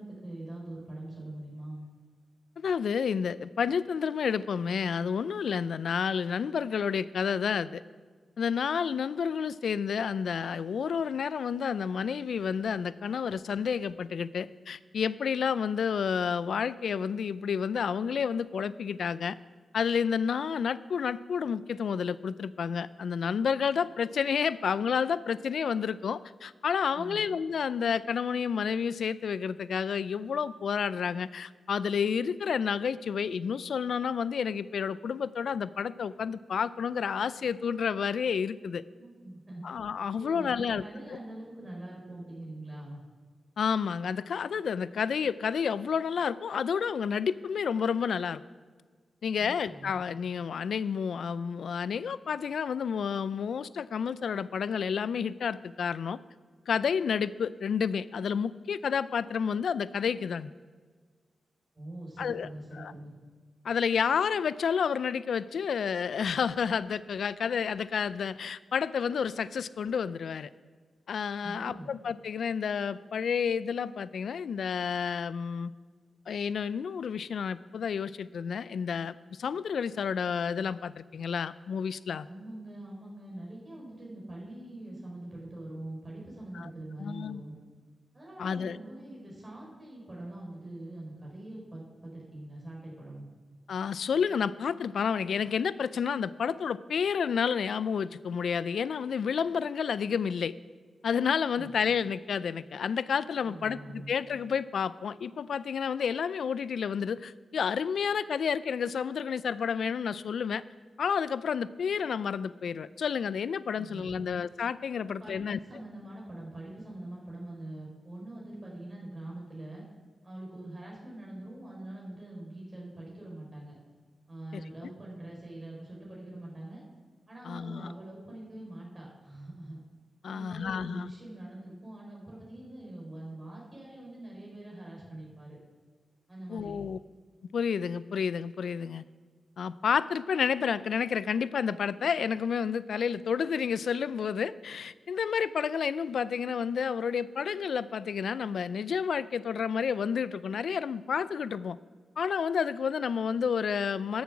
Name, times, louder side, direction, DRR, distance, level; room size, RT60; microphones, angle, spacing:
voice 1, 0.0-1.9 26.9-27.2 39.0-39.7 40.2-43.0 49.4-49.9 61.7-63.1 71.4-71.9 82.3-87.6 88.1-93.3 101.5-101.8 103.4-104.1 113.7-114.2 115.0-119.8 120.2-123.7 124.3-126.8 127.3-129.8 130.2-135.6 136.3-136.8, right 1 dB, 25° right, -4 dB, 4.4 m, -43 dB
voice 2, 2.6-7.8 8.4-19.4 19.7-38.8 39.6-40.8 41.1-41.2 43.6-48.4 49.2-56.2 56.7-60.5 62.2-62.5 62.8-62.9 63.6-70.5 71.1-75.7 76.3-82.3 86.6-86.7 87.0-87.4 88.4-88.8 93.7-100.5 101.0-110.6 111.0-115.6 124.5-124.9 127.4-127.9 130.2-131.1 136.5-137.0 137.5-139.0 139.6-151.8 152.2-154.2, left 7 dB, 80° left, 17 dB, 0.3 m, -30 dB
13.5 x 7.1 x 6.0 m, 1.5 s
wide cardioid pair, 105°, 0 cm